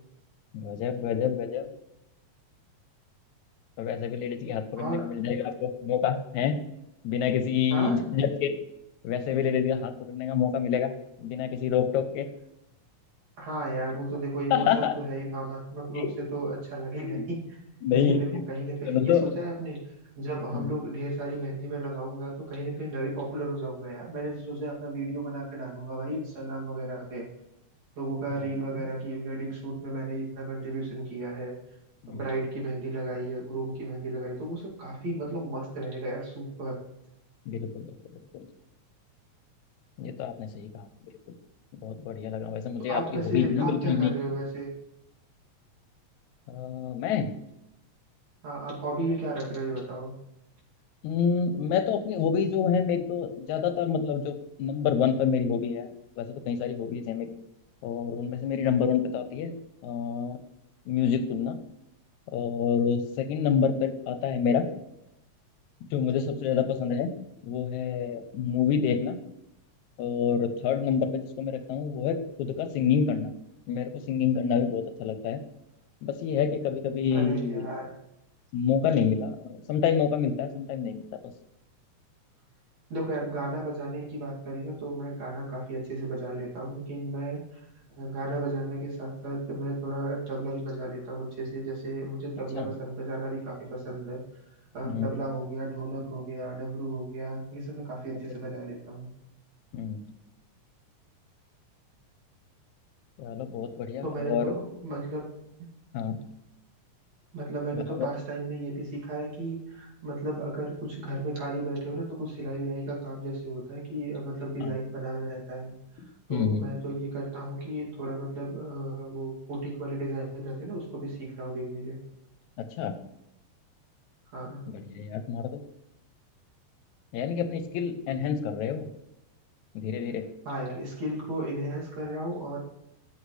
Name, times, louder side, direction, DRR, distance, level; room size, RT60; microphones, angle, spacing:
voice 1, 0.5-1.7 3.8-6.6 7.0-8.6 9.0-10.9 11.2-12.3 14.5-15.0 16.0-16.1 17.0-17.2 17.8-18.4 18.8-19.3 20.5-20.7 32.1-32.2 37.5-38.0 38.3-38.5 40.0-40.9 41.7-44.1 46.5-47.3 51.0-54.3 54.6-55.9 56.2-57.3 57.8-59.5 59.8-60.4 60.9-61.6 62.3-64.7 65.9-67.1 67.4-69.2 70.0-73.3 73.7-75.4 76.0-77.7 78.5-81.0 92.6-92.7 94.8-95.1 99.7-100.0 103.2-104.5 105.9-106.2 107.7-108.1 114.6-114.8 116.3-116.7 122.6-123.0 124.7-125.6 127.1-128.9 129.8-130.3, left 7 dB, 80° left, 9 dB, 2.1 m, -27 dB
voice 2, 4.7-5.1 7.7-8.0 13.4-17.4 17.9-19.8 20.2-27.3 28.0-31.6 32.1-36.8 42.8-44.7 48.4-50.1 77.1-77.9 82.9-87.6 87.9-94.2 94.7-99.1 104.0-105.3 107.3-115.7 116.3-122.0 124.3-124.6 130.5-132.6, right 2 dB, 60° right, -4 dB, 3.8 m, -34 dB
13.0 x 8.6 x 3.3 m, 0.86 s
omnidirectional pair, 3.4 m